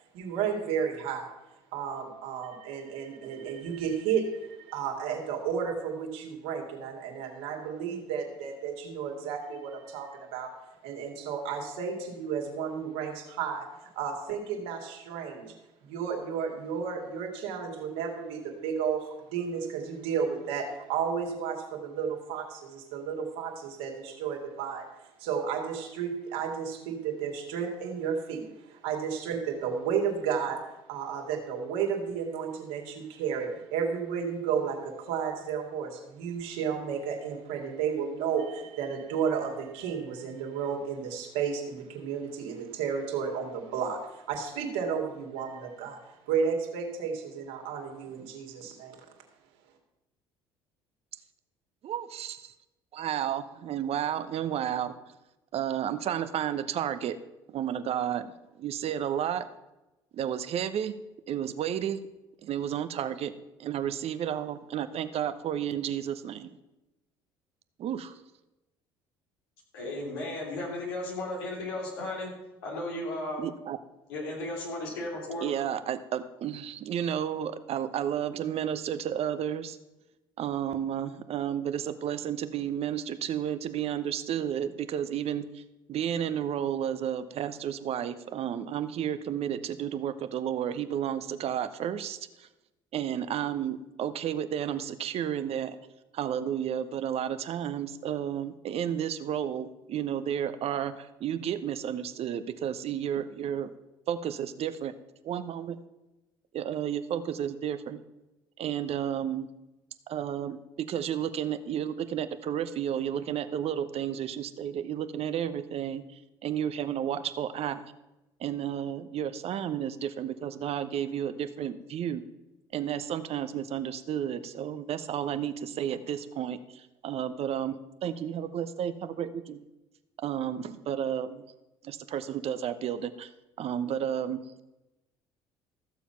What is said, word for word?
You rank very high, um, um, and, and, and, and you get hit uh, at the order for which you rank, and I, and, and I believe that, that, that you know exactly what I'm talking about. And, and so I say to you, as one who ranks high, uh, think it not strange. Your, your, your, your challenge will never be the big old demons, because you deal with that. Always watch for the little foxes. It's the little foxes that destroy the vine. So I just, I just speak that there's strength in your feet. I just strength that the weight of God, uh, that the weight of the anointing that you carry, everywhere you go like a Clydesdale horse, you shall make an imprint, and they will know that a daughter of the King was in the room, in the space, in the community, in the territory, on the block. I speak that over you, woman of God. Great expectations, and I honor you in Jesus' name. Oof. Wow, and wow, and wow. Uh, I'm trying to find the target, woman of God. You said a lot that was heavy, it was weighty, and it was on target. And I receive it all. And I thank God for you in Jesus' name. Oof. Amen. Do you have anything else you want to, anything else, honey? I know you, uh, you have anything else you want to share before? Yeah, I, uh, you know, I, I love to minister to others. Um, uh, um, but it's a blessing to be ministered to and to be understood, because even being in the role as a pastor's wife, um, I'm here committed to do the work of the Lord. He belongs to God first, and I'm okay with that. I'm secure in that. Hallelujah. But a lot of times um, in this role, you know, there are, you get misunderstood because, see, your your focus is different. One moment, uh, your focus is different, and um, um, because you're looking at, you're looking at the peripheral, you're looking at the little things, as you stated, you're looking at everything, and you're having a watchful eye. And uh, your assignment is different because God gave you a different view, and that's sometimes misunderstood. So that's all I need to say at this point. Uh, but um, thank you. Have a blessed day. Have a great weekend. Um, but uh, that's the person who does our building. Um, but um,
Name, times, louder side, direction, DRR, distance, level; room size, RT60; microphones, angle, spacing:
voice 1, 0.1-1.3 1.7-10.5 10.8-13.7 14.0-15.5 15.8-24.9 25.2-30.6 30.9-46.0 46.3-49.0, right 7 dB, 75° right, 1 dB, 2.4 m, -32 dB
voice 2, 51.8-52.5 52.9-54.9 55.5-57.2 57.5-58.3 58.6-59.5 60.1-60.9 61.3-62.0 62.4-63.3 63.6-66.5 67.8-68.1 73.4-73.8 75.4-79.8 80.4-85.6 85.9-92.5 92.9-95.8 96.1-103.7 104.1-104.9 105.2-105.8 106.5-108.0 108.6-109.5 110.1-116.0 116.4-117.8 118.4-122.2 122.7-129.6 130.2-131.4 131.8-133.3 133.6-134.6, right 9 dB, 55° right, 12 dB, 0.9 m, -32 dB
voice 3, 69.7-72.3 72.6-73.5 74.1-75.5, left 1 dB, 85° left, -2 dB, 3.5 m, -35 dB
14.5 x 7.2 x 5.7 m, 0.99 s
hypercardioid pair, 60°, 12 cm